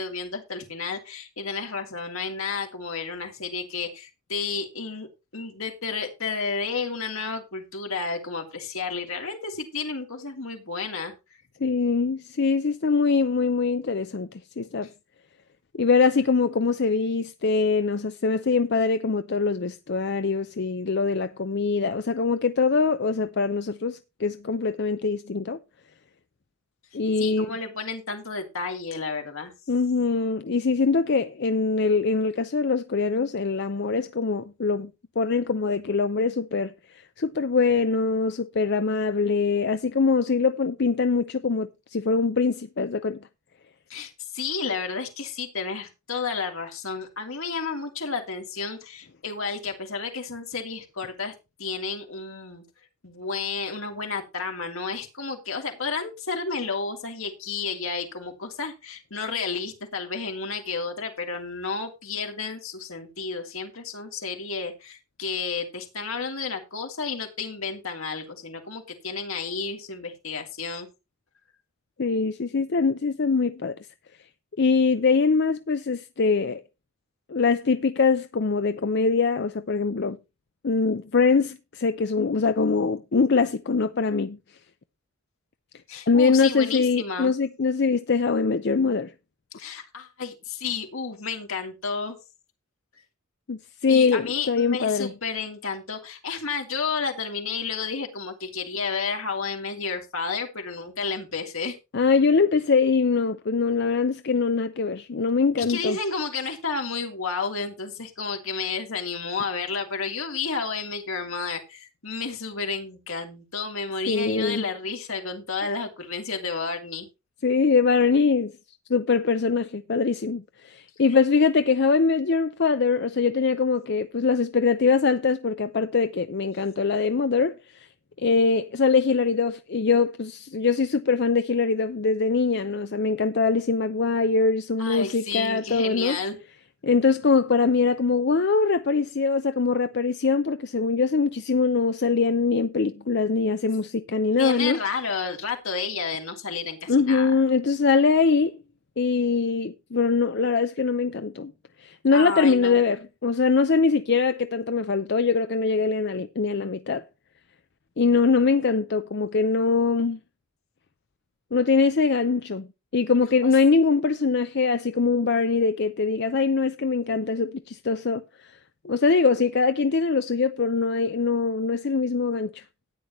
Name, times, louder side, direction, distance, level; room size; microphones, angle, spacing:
voice 1, 0.0-5.1 5.3-11.1 14.8-14.9 27.2-29.5 43.9-51.3 51.6-52.6 53.0-70.9 85.9-87.3 89.6-92.2 93.9-101.8 105.6-117.1 134.8-136.4 144.3-147.3 152.1-152.8, left 4 dB, 75° left, 2.9 m, -31 dB
voice 2, 11.6-14.9 15.7-25.6 26.9-27.6 29.7-34.9 35.2-43.2 72.0-73.7 74.6-76.6 77.3-80.2 80.6-84.4 86.1-89.1 93.5-95.1 101.9-106.0 114.1-114.6 117.4-118.5 118.9-127.9 128.2-136.2 136.8-144.8 146.9-148.5 149.0-151.5 151.8-157.0 158.0-160.2 161.5-162.7 162.9-168.5 168.8-172.6, left 4 dB, 55° left, 0.6 m, -23 dB
13.5 x 9.6 x 3.1 m
head